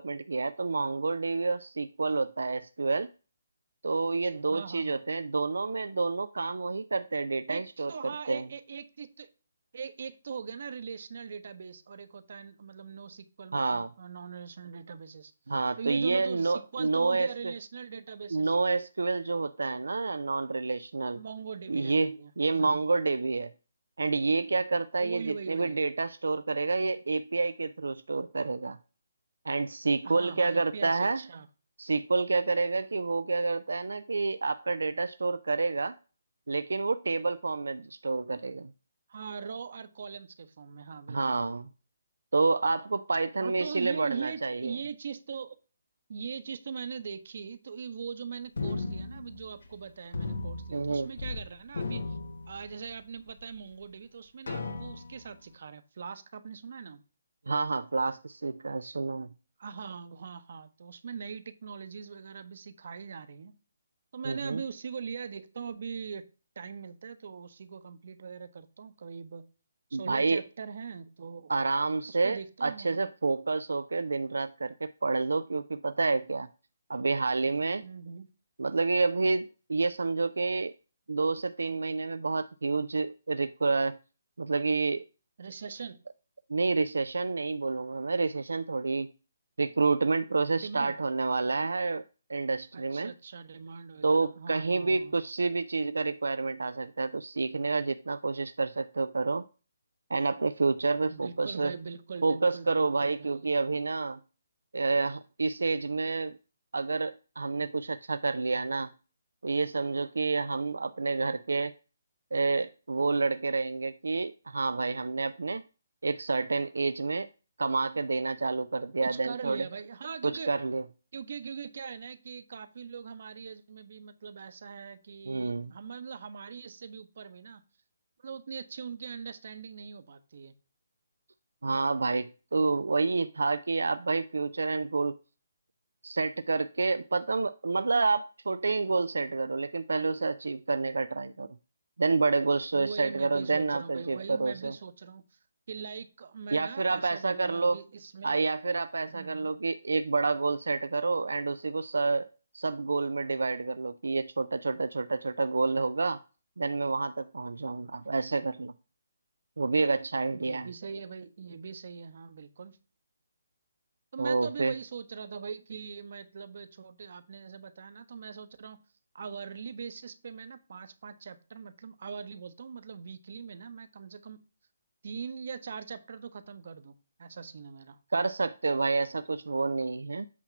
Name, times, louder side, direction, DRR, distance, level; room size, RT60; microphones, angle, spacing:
voice 1, 0.0-3.1 3.8-8.5 13.5-13.9 15.5-17.5 18.3-21.2 21.7-23.5 24.0-28.8 29.5-31.2 31.8-36.0 36.5-38.7 41.1-41.7 42.3-44.7 50.7-51.1 57.5-59.3 64.2-64.6 69.9-70.4 71.5-76.5 76.9-77.9 78.6-80.7 81.1-84.0 84.4-85.0 86.5-89.1 89.6-92.0 92.3-93.1 94.0-99.4 100.1-101.7 102.2-104.2 104.7-106.4 106.7-108.9 109.4-111.7 112.3-115.6 116.0-117.3 117.6-119.7 120.2-120.8 125.3-125.7 131.6-135.2 136.0-141.5 142.0-144.7 146.5-147.8 148.2-152.3 152.5-156.2 156.6-158.7 159.6-160.7 164.2-164.8 178.1-180.3, right 3 dB, 80° right, 12 dB, 0.3 m, -29 dB
voice 2, 4.5-5.0 7.5-9.3 9.7-15.3 15.8-18.5 21.1-22.3 22.6-22.8 25.0-25.8 30.0-31.5 39.1-41.4 43.4-45.6 46.1-52.2 52.5-57.0 59.6-63.5 64.1-66.3 66.6-69.5 69.9-71.5 72.1-73.0 77.8-78.3 85.4-86.0 90.5-91.0 92.7-95.1 101.1-103.5 119.0-120.5 121.1-127.6 128.2-130.5 142.7-145.4 145.7-148.4 149.1-149.5 160.3-162.8 164.1-168.8 169.1-174.4 175.0-176.9 177.2-178.0, right 6 dB, 60° right, 11 dB, 0.8 m, -41 dB
sound 1, 48.6-49.8 50.1-51.4 51.7-53.0 53.6-53.7 54.5-55.3, left 3 dB, 75° left, 1.1 m, -36 dB
8.2 x 2.9 x 5.7 m, 0.34 s
figure-of-eight pair, 150°, 0 cm